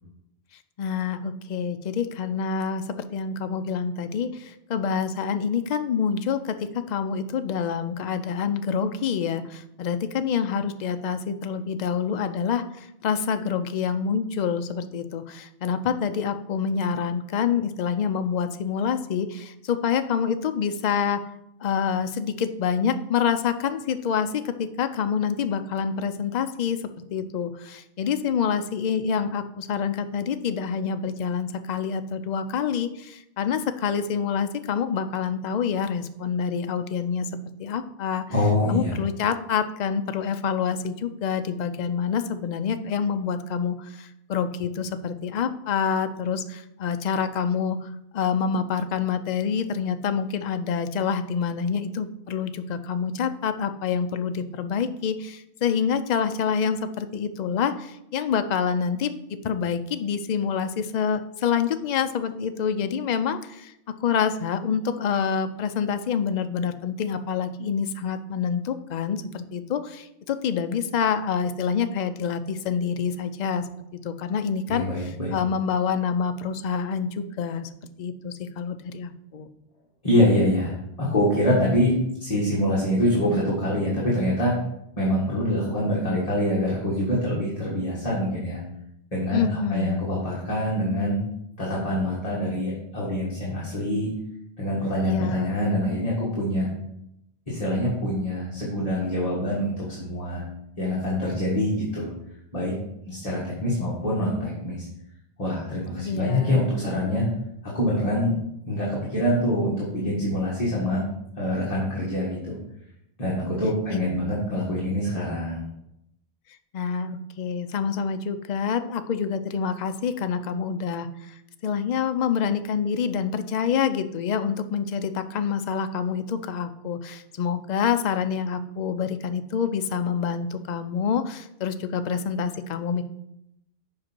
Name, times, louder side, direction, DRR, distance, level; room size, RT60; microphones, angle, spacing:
voice 1, 0.8-21.3 21.6-26.8 27.1-37.3 37.6-38.3 38.7-73.7 74.0-77.7 78.0-79.5 89.3-90.0 95.0-95.6 106.0-106.6 113.9-114.2 116.7-121.3 121.6-133.0, left 7 dB, 50° left, 9 dB, 0.6 m, -27 dB
voice 2, 38.3-39.0 74.7-75.4 80.0-81.9 82.2-84.5 85.0-88.6 89.1-91.2 91.6-94.1 94.6-96.7 97.5-100.4 100.8-102.1 102.5-102.7 103.1-104.9 105.4-107.3 107.6-108.3 108.7-111.0 111.4-112.6 113.2-115.7, left 1 dB, 35° left, -6 dB, 1.8 m, -25 dB
7.6 x 5.0 x 4.4 m, 0.81 s
omnidirectional pair, 1.1 m